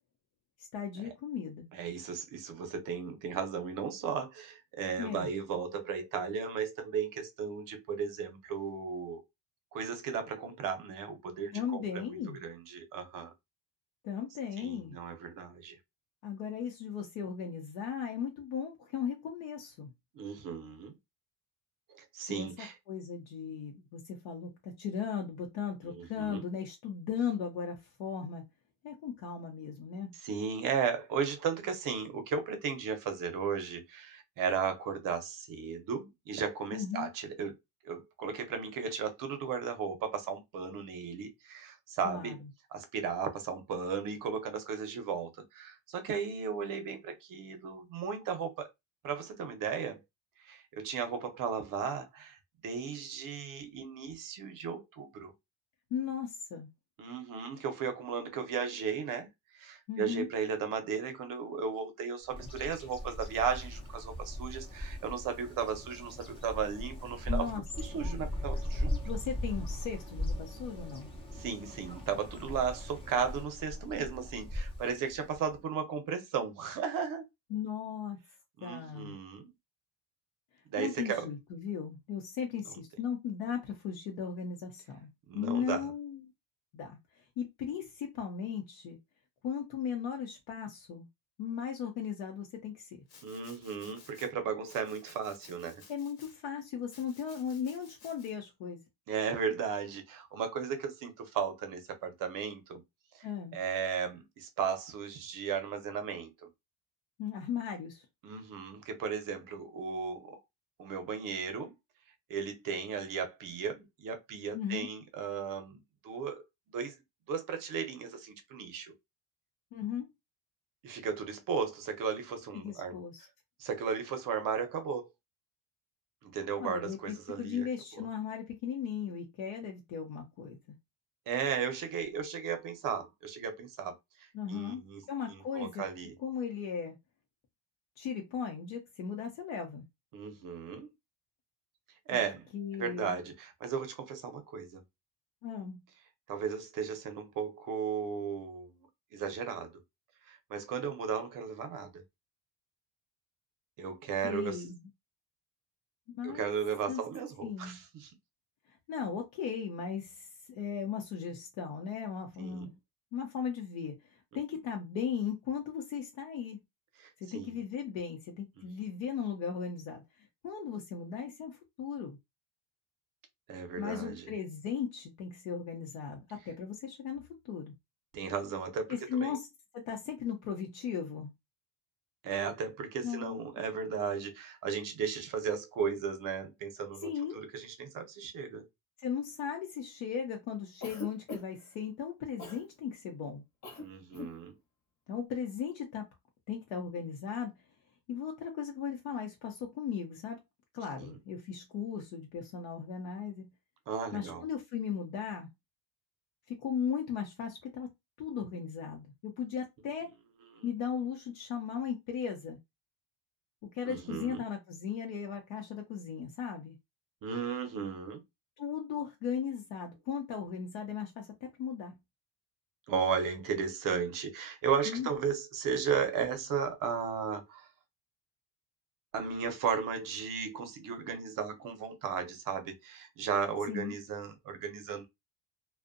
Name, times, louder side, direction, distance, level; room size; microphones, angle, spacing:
voice 1, 0.6-1.7 5.0-5.3 11.5-12.4 14.0-15.0 16.2-19.9 22.3-22.5 22.9-28.4 28.8-30.1 36.7-37.1 42.0-42.3 55.9-56.7 59.9-60.3 67.3-67.6 68.0-68.1 69.1-71.1 77.5-78.2 78.6-79.2 80.8-85.1 85.3-86.3 86.7-87.0 87.4-89.0 89.4-91.1 91.4-93.0 95.9-98.8 103.2-103.6 107.2-108.1 114.5-114.9 119.7-120.1 122.5-123.3 126.6-130.6 134.3-135.8 136.2-136.9 138.0-139.8 142.1-142.2 142.5-143.2 145.4-145.8 154.2-154.8 156.1-156.5 156.9-157.0 157.4-157.8 158.9-162.8 163.1-166.6 167.2-170.0 170.4-172.2 173.8-177.7 178.9-179.5 179.7-181.3 183.0-183.4 187.0-187.4 189.0-193.4 195.1-196.1 196.5-197.5 198.1-200.4 200.7-203.5 204.1-205.5 206.5-207.9 208.2-210.1 210.6-212.6 213.6-216.8 218.6-222.0 224.9-225.1 233.7-234.0, left 7 dB, 80° left, 0.7 m, -37 dB
voice 2, 1.7-9.2 9.7-13.3 14.6-15.8 20.1-20.9 21.9-22.7 25.8-26.4 30.2-37.6 37.8-42.4 42.7-48.7 49.0-50.0 50.4-55.3 57.0-59.3 59.5-67.5 67.8-69.0 71.3-77.2 78.6-79.5 80.7-81.3 85.3-85.8 93.2-95.8 99.1-102.8 103.1-103.3 103.5-106.5 108.2-110.4 110.8-111.7 112.3-116.4 116.7-117.0 117.3-118.9 120.8-123.0 123.6-125.1 126.2-127.7 127.9-128.1 131.3-136.1 140.1-140.9 142.1-142.4 142.8-144.8 146.3-148.9 149.1-149.8 150.3-152.0 153.8-154.6 156.2-158.1 162.4-162.7 167.0-167.6 168.6-168.7 173.5-174.3 178.1-179.3 182.2-188.7 193.8-194.6 201.0-201.1 203.9-204.4 210.5-210.6 213.9-214.4 217.2-218.2 222.9-227.7 229.1-235.1, right 6 dB, 45° right, 0.6 m, -35 dB
Bird vocalization bird call bird song, 62.3-75.6, left 1 dB, 15° left, 0.4 m, -38 dB
Domestic sounds home sounds, 93.1-94.3 94.6-96.3 96.9-98.3, left 5 dB, 65° left, 1.1 m, -57 dB
Cough, 190.8-191.7 192.4-192.6 193.6-193.9 194.1-194.4, left 3 dB, 40° left, 0.8 m, -41 dB
2.6 x 2.1 x 2.4 m
cardioid pair, 165°, 45 cm